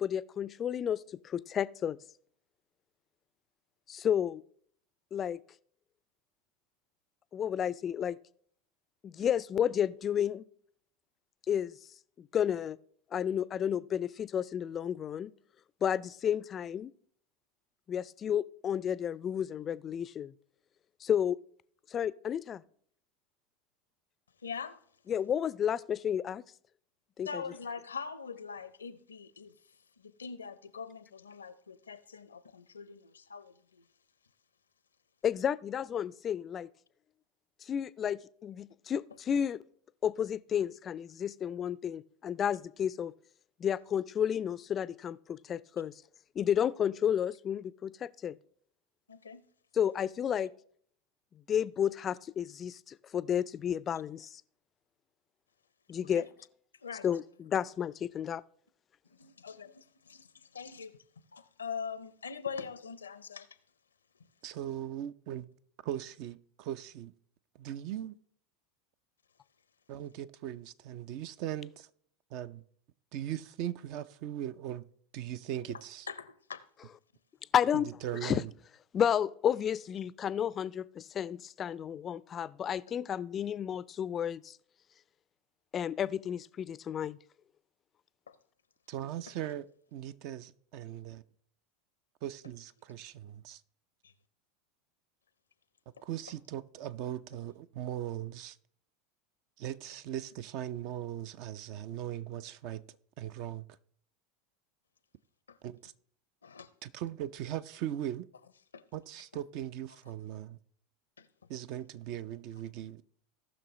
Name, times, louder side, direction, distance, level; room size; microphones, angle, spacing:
voice 1, 0.0-2.0 3.9-4.4 5.1-5.4 7.3-8.2 9.0-10.4 11.5-11.7 12.2-12.8 13.1-15.3 15.8-16.9 17.9-20.3 21.0-21.4 21.9-22.6 25.1-26.4 27.2-27.4 35.2-36.7 37.6-39.6 40.0-43.1 43.6-46.0 46.4-48.4 49.7-50.5 51.5-54.4 55.9-56.3 57.0-58.4 77.5-77.9 78.2-78.4 78.9-84.6 85.7-87.2, left 9 dB, 35° left, 0.4 m, -31 dB
voice 2, 24.4-24.8 27.2-29.5 30.0-33.8 49.1-49.4 56.1-56.3 56.7-57.1 59.1-61.0 61.3-63.5 76.1-76.7 88.3-88.4 94.0-94.1 96.0-96.1 105.5-105.6 106.4-106.7 108.7-108.8 111.2-111.3, left 6 dB, 85° left, 0.6 m, -43 dB
voice 3, 64.4-65.5 65.8-67.1 67.5-68.2 69.9-71.9 72.3-72.6 73.1-74.9 75.1-76.1 78.0-78.5 88.9-89.7 89.9-91.2 92.2-93.6 96.0-98.6 99.6-102.8 103.2-103.7 105.6-105.9 106.8-108.3 108.9-110.6 111.5-113.0, right 11 dB, 55° right, 0.5 m, -39 dB
17.5 x 6.0 x 3.1 m
figure-of-eight pair, 80°, 0 cm